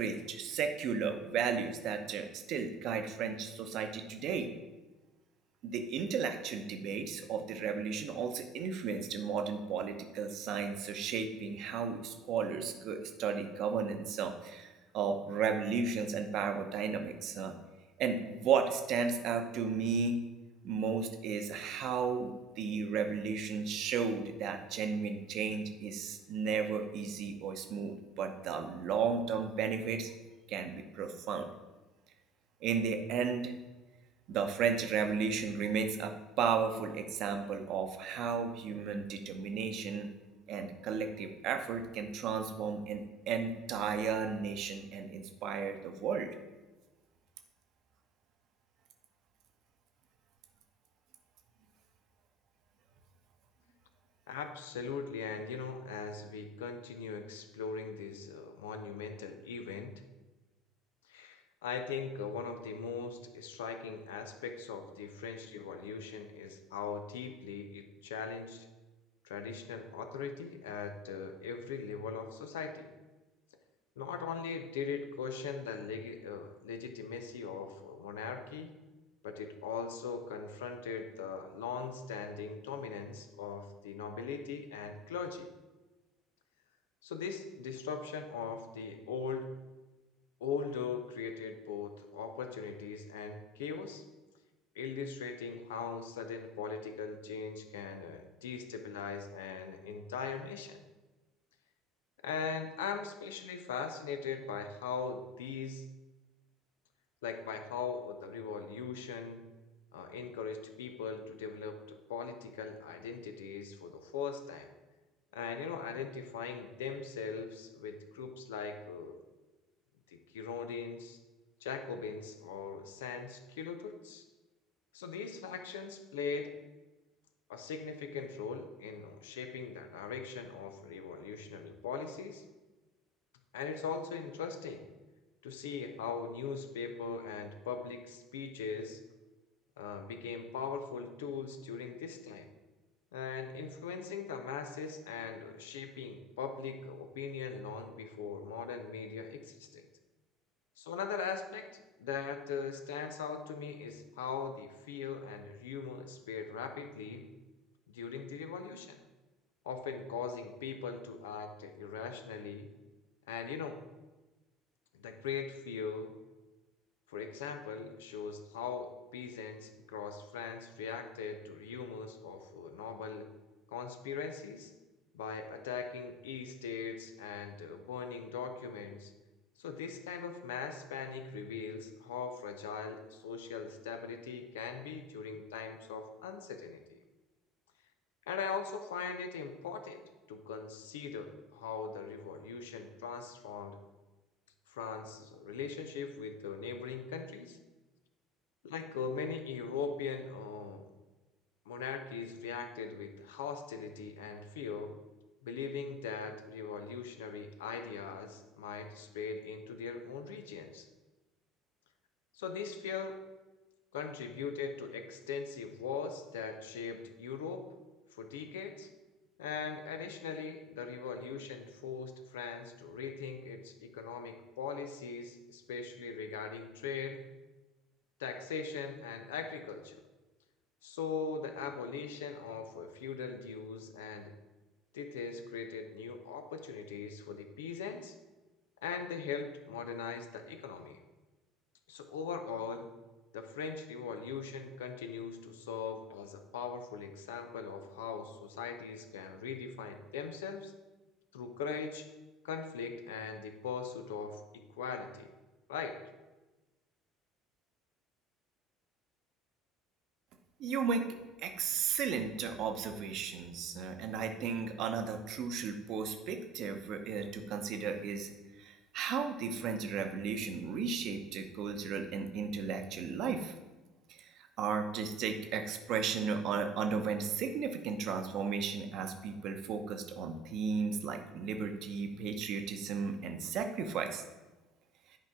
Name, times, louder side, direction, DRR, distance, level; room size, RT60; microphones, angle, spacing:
voice 1, 0.0-4.5 5.6-17.5 18.0-20.2 20.6-30.1 30.5-31.5 32.6-33.5 34.3-40.1 40.5-46.3 260.6-261.1 261.4-268.3 268.6-273.5 274.1-274.3 274.6-284.2, right 6 dB, 60° right, 6 dB, 0.8 m, -34 dB
voice 2, 54.3-60.0 61.1-68.7 69.2-72.9 74.0-78.7 79.2-85.5 87.0-89.5 90.4-94.0 94.8-100.8 102.2-105.9 107.2-109.5 109.9-114.7 115.3-119.2 120.1-121.2 121.6-124.2 124.9-126.5 127.5-132.4 133.5-134.9 135.4-139.0 139.8-142.5 143.1-149.8 150.8-157.3 157.9-159.0 159.6-162.7 163.3-163.8 164.9-166.2 167.1-173.3 173.7-174.7 175.1-179.1 179.6-187.0 188.3-193.8 194.7-197.6 198.6-200.9 201.7-204.9 205.4-210.9 212.3-213.2 213.9-217.6 218.1-218.9 219.4-227.2 228.2-230.0 230.8-234.3 234.9-238.2 238.8-241.0 241.9-242.9 243.3-250.7 251.3-252.1 252.4-255.3 255.7-256.0, left 6 dB, 80° left, 8 dB, 0.6 m, -40 dB
10.5 x 4.8 x 3.6 m, 1.2 s
hypercardioid pair, 60°, 0 cm